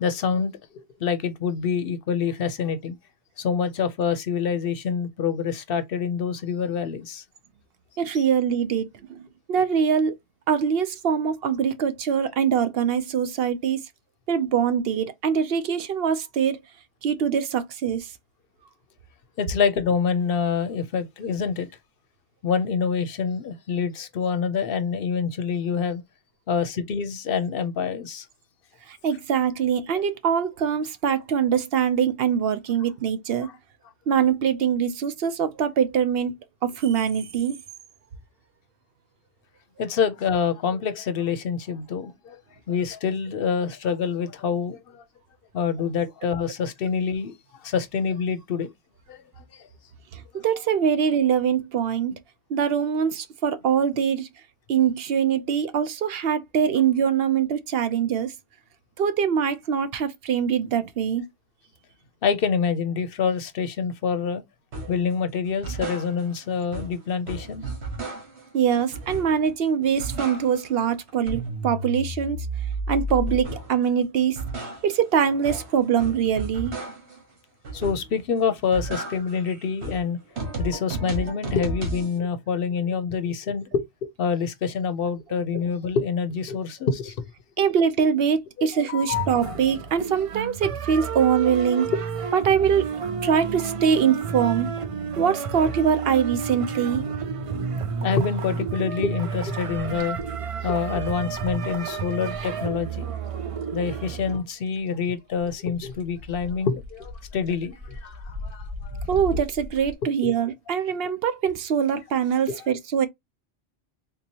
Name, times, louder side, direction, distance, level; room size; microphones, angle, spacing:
voice 1, 0.0-2.9 3.4-7.2 8.1-8.2 19.4-21.7 22.4-26.0 26.5-28.3 29.9-30.0 33.4-33.5 39.8-42.4 42.7-45.0 45.5-47.3 47.6-48.7 49.1-49.7 62.2-64.4 64.9-67.7 77.7-80.2 80.6-87.2 88.6-89.6 91.9-92.0 97.6-97.7 98.0-103.1 103.7-109.0 110.0-110.3 112.5-112.6, left 6 dB, 65° left, 0.7 m, -26 dB
voice 2, 8.0-10.2 10.5-13.8 14.3-16.6 17.0-18.1 28.9-33.5 34.1-36.3 36.6-37.6 50.1-52.2 52.5-54.3 54.7-58.3 59.0-61.2 68.5-72.4 72.9-74.4 74.8-76.7 87.6-91.9 92.3-92.9 93.2-94.7 95.2-97.0 109.1-113.1, right 7 dB, 70° right, 0.8 m, -23 dB
sound 1, 64.7-65.0 65.5-66.4 66.7-68.5 68.9-69.5 69.8-70.8 71.1-73.8 74.2-77.2 77.6-78.2 78.6-82.2, right 2 dB, 85° right, 1.8 m, -33 dB
sound 2, 89.1-104.4, right 6 dB, 50° right, 0.4 m, -31 dB
sound 3, 99.7-104.5 104.8-109.9, left 2 dB, 35° right, 0.9 m, -38 dB
3.8 x 2.8 x 2.7 m
omnidirectional pair, 1.1 m